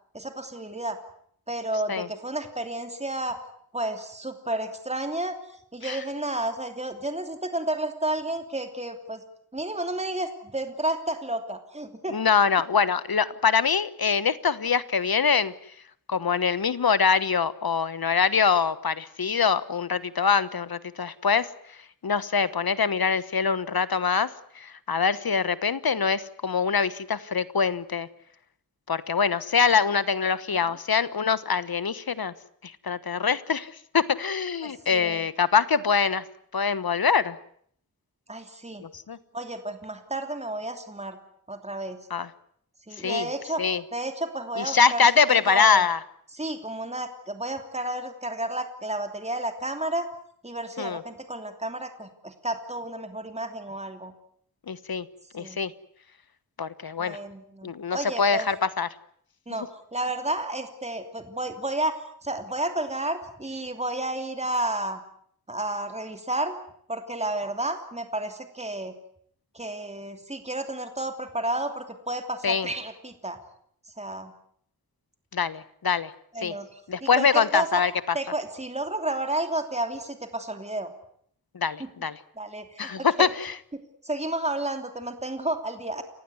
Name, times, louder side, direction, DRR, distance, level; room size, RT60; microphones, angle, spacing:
voice 1, 0.1-1.0 1.5-3.4 3.7-5.4 5.7-9.2 9.5-12.2 34.6-35.2 38.3-38.8 39.3-41.2 41.5-42.0 42.9-45.9 46.3-50.1 50.4-54.1 55.4-55.6 57.0-58.5 59.5-65.0 65.5-66.6 66.9-68.9 69.5-73.4 74.0-74.3 76.3-77.8 78.1-80.9 81.8-81.9 82.4-83.3 83.7-86.0, right 1 dB, 15° right, 7 dB, 2.9 m, -31 dB
voice 2, 12.1-15.5 16.1-21.5 22.0-24.3 24.5-28.1 28.9-32.3 32.6-33.7 33.9-36.2 36.5-37.3 38.9-39.2 42.1-42.3 43.0-43.3 43.6-43.8 44.6-46.0 50.8-51.0 54.7-55.0 55.3-55.7 56.6-57.2 57.6-58.9 72.4-72.7 75.3-76.1 76.4-76.5 76.9-77.9 81.5-82.2 82.8-83.5, left 6 dB, 70° left, 16 dB, 1.3 m, -24 dB
30.0 x 15.5 x 9.6 m, 0.65 s
wide cardioid pair, 65°, 37 cm